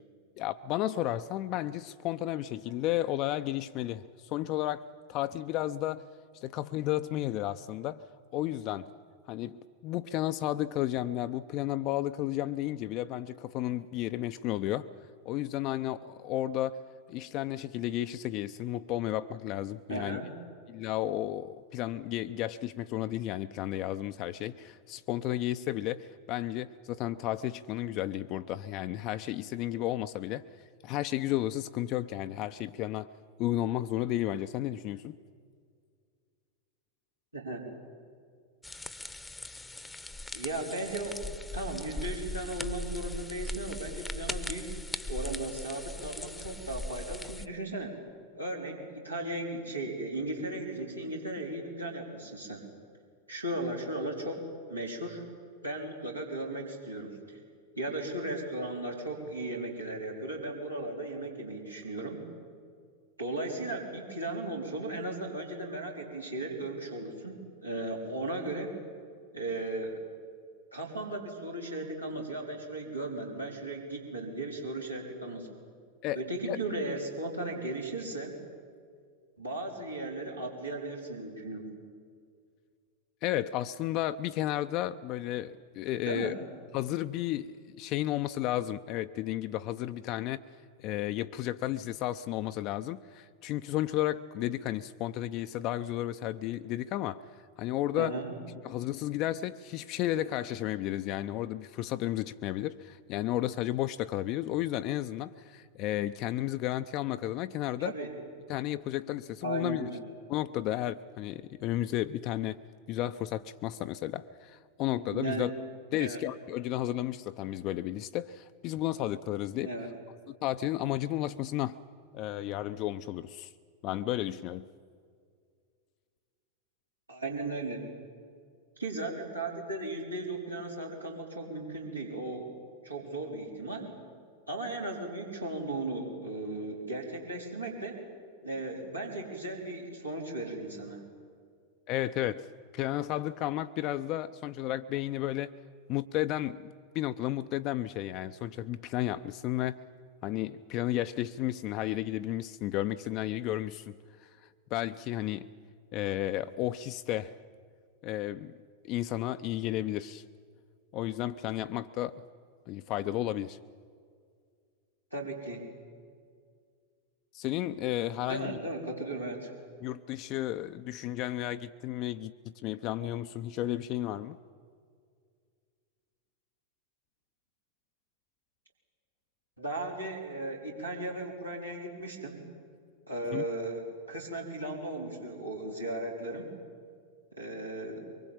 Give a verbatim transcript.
Ya bana sorarsan bence spontane bir şekilde olaya gelişmeli. Sonuç olarak tatil biraz da işte kafayı dağıtma yeridir aslında. O yüzden hani bu plana sadık kalacağım ya bu plana bağlı kalacağım deyince bile bence kafanın bir yeri meşgul oluyor. O yüzden hani orada işler ne şekilde gelişirse gelişsin mutlu olmaya bakmak lazım. Yani Aha. illa o plan ge- gerçekleşmek zorunda değil yani planda yazdığımız her şey. Spontane gelişse bile bence zaten tatile çıkmanın güzelliği burada. Yani her şey istediğin gibi olmasa bile her şey güzel olursa sıkıntı yok yani. Her şey plana uygun olmak zorunda değil bence. Sen ne düşünüyorsun? Ya bence o tamam yüzde yüz plan olmak zorunda değilsin ama bence plana bir oranda sadık kalmak çok daha faydalı. Çünkü düşünsene örneğin İtalya'ya git- şey e, İngiltere'ye gideceksin. İngiltere'ye ilgili bir plan yapmışsın sen. Şuralar şuralar çok meşhur. Ben mutlaka görmek istiyorum. Ya da şu restoranlar çok iyi yemekler yapıyor. Ben buralarda yemek yemeyi düşünüyorum. Dolayısıyla bir planın olmuş olur. En azından önceden merak ettiğin şeyleri görmüş olursun. Ee, ona göre e, kafanda bir soru işareti kalmaz. Ya ben şurayı görmedim, ben şuraya gitmedim diye bir soru işareti kalmaz. E, Öteki türlü eğer spontane gelişirse bazı yerleri atlayabilirsin diye düşünüyorum. Evet aslında bir kenarda böyle Değil e, mi? hazır bir şeyin olması lazım. Evet dediğin gibi hazır bir tane e, yapılacaklar listesi aslında olması lazım. Çünkü sonuç olarak dedik hani spontane gelirse daha güzel olur vesaire değil- dedik ama hani Hı orada hı. hazırlıksız gidersek hiçbir şeyle de karşılaşamayabiliriz. Yani orada bir fırsat önümüze çıkmayabilir. Yani orada sadece boş da kalabiliriz. O yüzden en azından e, kendimizi garantiye almak adına kenarda Tabii. bir tane yapılacaklar listesi Aynen bulunabilir. öyle. Bu noktada eğer hani önümüze bir tane güzel fırsat çıkmazsa mesela o noktada biz de Yani deriz ki evet, önceden hazırlanmıştık zaten biz böyle bir liste. Biz buna sadık kalırız deyip evet. aslında tatilin amacına ulaşmasına e, yardımcı olmuş oluruz. Ben böyle düşünüyorum. Aynen öyle. Ki zaten tatilde de yüzde yüz o plana sadık kalmak çok mümkün değil. O çok zor bir ihtimal. Ama en azından büyük çoğunluğunu e, gerçekleştirmek de e, bence güzel bir sonuç verir insana. Evet evet. Plana sadık kalmak biraz da sonuç olarak beyni böyle mutlu eden bir noktada mutlu eden bir şey yani. Sonuç olarak bir plan yapmışsın ve hani planı gerçekleştirmişsin, her yere gidebilmişsin, görmek istediğin her yeri görmüşsün. Belki hani e, o his de e, insana iyi gelebilir. O yüzden plan yapmak da hani faydalı olabilir. Tabii ki. Senin e, Değil herhangi bir mi? Değil mi? Katılıyorum, evet. yurt dışı düşüncen veya gittin mi, git gitmeyi planlıyor musun? Hiç öyle bir şeyin var mı? Daha önce e, İtalya ve Ukrayna'ya gitmiştim. E, Hı? Kısmen planlı olmuştu o ziyaretlerim.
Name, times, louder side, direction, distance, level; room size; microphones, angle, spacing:
voice 1, 0.4-6.0 6.4-8.1 8.3-8.9 9.3-14.9 15.2-16.8 17.1-20.2 20.7-30.4 30.8-33.1 33.4-35.2 76.0-76.2 76.5-76.6 83.2-86.3 86.7-90.4 90.8-97.3 97.6-98.2 98.6-107.9 108.5-109.9 110.3-112.6 112.9-115.5 115.9-119.7 120.3-121.8 122.1-123.5 123.8-124.7 141.9-145.5 145.9-146.7 146.9-149.8 150.2-155.5 155.9-157.4 158.0-158.5 158.8-160.2 160.9-162.2 162.7-163.6 167.3-168.6 169.8-174.4 183.3-183.4, left 14 dB, 40° left, 0.6 m, -33 dB
voice 2, 19.9-20.3 37.3-37.7 40.3-44.7 45.1-47.9 48.4-52.6 53.3-54.4 54.7-55.2 55.6-57.4 57.8-62.2 63.2-68.7 69.3-69.9 70.7-75.5 76.1-78.4 79.4-81.6 86.0-86.3 98.0-98.3 107.8-108.1 109.4-110.0 115.1-115.5 116.0-116.2 119.6-119.9 127.1-127.8 128.8-132.6 132.8-133.9 134.5-138.0 138.4-141.0 165.1-165.6 168.2-169.5 179.6-182.4 183.1-186.5 187.4-188.1, right 2 dB, 85° right, 4.2 m, -36 dB
sound 1, 38.6-47.5, left 1 dB, 5° left, 1.0 m, -39 dB
24.0 x 23.5 x 8.8 m
figure-of-eight pair, 90°, 0 cm